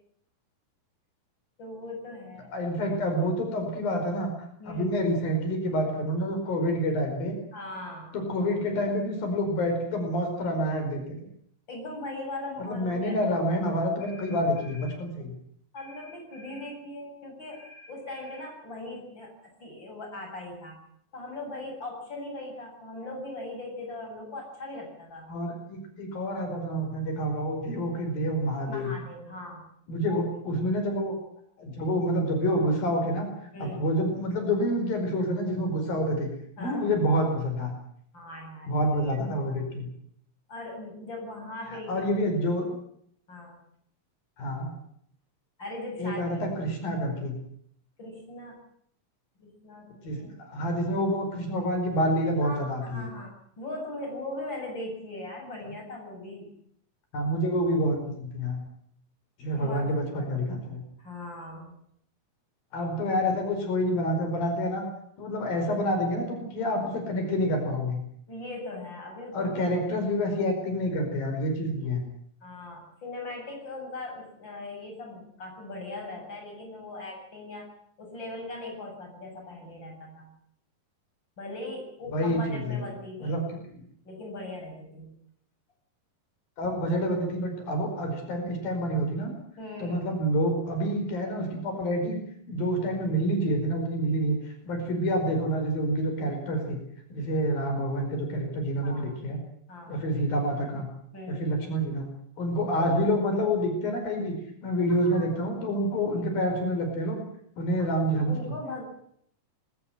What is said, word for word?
In fact अब वो तो तब की बात है ना. अभी हम्म। मैं रिसेंटली की बात करूँ ना, तो कोविड के टाइम पे, हाँ, तो कोविड के टाइम में भी सब लोग बैठ के एकदम मस्त रामायण देखते थे. एकदम वही वाला मतलब माहौल हो मैंने गया ना था। रामायण महाभारत तो मैंने कई बार देखी है बचपन से ही. हमने अपनी खुद ही देखी है, क्योंकि उस टाइम पे ना वही अ, सी- वो आता ही था, तो हम लोग वही ऑप्शन ही वही था, तो हम लोग भी वही देखते थे और हम लोग को अच्छा भी लगता था। और एक एक और आता था, आपने देखा होगा, वो देवों के देव महादेव. महादेव, हाँ। मुझे वो वो भी। उसमें ना, जब वो जब वो मतलब जब भी वो गुस्सा होके ना, अब हम्म। वो जब मतलब जो भी उनके एपिसोड है ना जिसमें गुस्सा होते थे, वो हाँ। मुझे बहुत पसंद था. हाँ यार, बहुत सही मजा है। आता था वो देख के. और जब वहां पे और ये भी है जो. हाँ, हाँ. अरे जब एक आता शादी। था कृष्णा करके. कृष्णा। कृष्णा जिस कृष्णा। हाँ, जिसमें वो वो कृष्ण भगवान की बाल लीला बहुत हाँ ज्यादा आती हाँ है. हाँ, वो तो मैं- वो भी मैंने देखी है यार, बढ़िया था वो भी। हाँ, मुझे वो भी बहुत पसंद थी यार, जिसमें भगवान के मस्त बचपन था। का दिखाते हैं. हाँ। अब तो यार ऐसा कुछ शो ही नहीं बनाते, बनाते हैं ना तो मतलब ऐसा बना देंगे ना तो कि आप उससे कनेक्ट ही नहीं कर पाओगे. ये तो है, अभी तो और मतलब। कैरेक्टर्स भी वैसी एक्टिंग नहीं करते यार, ये चीज भी है. हाँ, सिनेमैटिक उनका अ, ये सब काफी बढ़िया रहता है, लेकिन वो एक्टिंग या उस लेवल का नहीं पहुंच पाती जैसा पहले रहता था। भले ही वो कम वही बजट चीज में है. बनती थी, मतलब क्योंकि लेकिन बढ़िया रहती थी। तब बजट बनती थी, बट अब अब इस टाइम इस टाइम बनी होती ना, तो हम्म। मतलब लोग अभी क्या है ना, उसकी पॉपुलैरिटी जो उस टाइम में मिलनी चाहिए थी ना उतनी मिली नहीं है. बट फिर भी आप देखो ना, जैसे उनके जो कैरेक्टर्स थे, जैसे राम भगवान का जो कैरेक्टर जिन्होंने हाँ। प्ले किया है, या हाँ। फिर सीता माता का, या हम्म। फिर लक्ष्मण जी का, उनको आज भी लोग मतलब वो दिखते हैं ना कहीं भी, मैं वीडियोज में हाँ। देखता हूँ तो उनको उनके पैर छूने लगते हैं लोग, उन्हें राम जी समझ के. उनको भग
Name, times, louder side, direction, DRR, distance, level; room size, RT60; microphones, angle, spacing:
voice 1, 1.6-2.5 4.6-4.9 7.5-8.2 11.7-13.2 15.7-20.8 21.1-25.3 28.7-29.6 30.1-30.2 33.5-33.9 36.6-36.8 38.1-39.1 40.5-42.1 43.3-43.6 45.6-46.2 48.0-48.6 49.4-50.3 52.4-56.5 59.5-60.3 61.0-61.7 68.3-69.5 72.4-77.7 78.0-80.3 81.4-83.4 84.0-85.1 89.6-90.0 98.8-99.0 99.7-100.0 101.1-101.5 102.8-103.2 103.8-104.0 105.0-105.2 108.2-108.8, left 2 dB, 30° left, 2 dB, 8.4 m, -39 dB
voice 2, 2.5-4.3 4.7-7.4 8.1-11.2 12.6-15.3 25.3-28.9 29.9-31.2 31.6-33.3 33.6-36.3 36.6-37.7 38.7-39.9 41.7-42.7 44.4-44.7 46.0-47.4 50.0-53.1 57.1-58.0 58.3-58.6 59.4-60.8 62.7-64.8 65.2-68.0 69.3-72.0 82.1-82.8 83.2-83.8 86.6-89.3 89.8-92.2 92.5-94.4 94.6-96.8 97.1-99.4 99.9-100.9 101.3-102.1 102.4-104.3 104.6-107.2 107.6-108.5, equal, 90° left, 4 dB, 6.8 m, -28 dB
sound 1, 14.0-15.0 15.8-16.7 17.5-18.5, left 1 dB, 70° left, 7.7 m, -50 dB
21.0 x 19.0 x 9.2 m, 0.68 s
omnidirectional pair, 4.0 m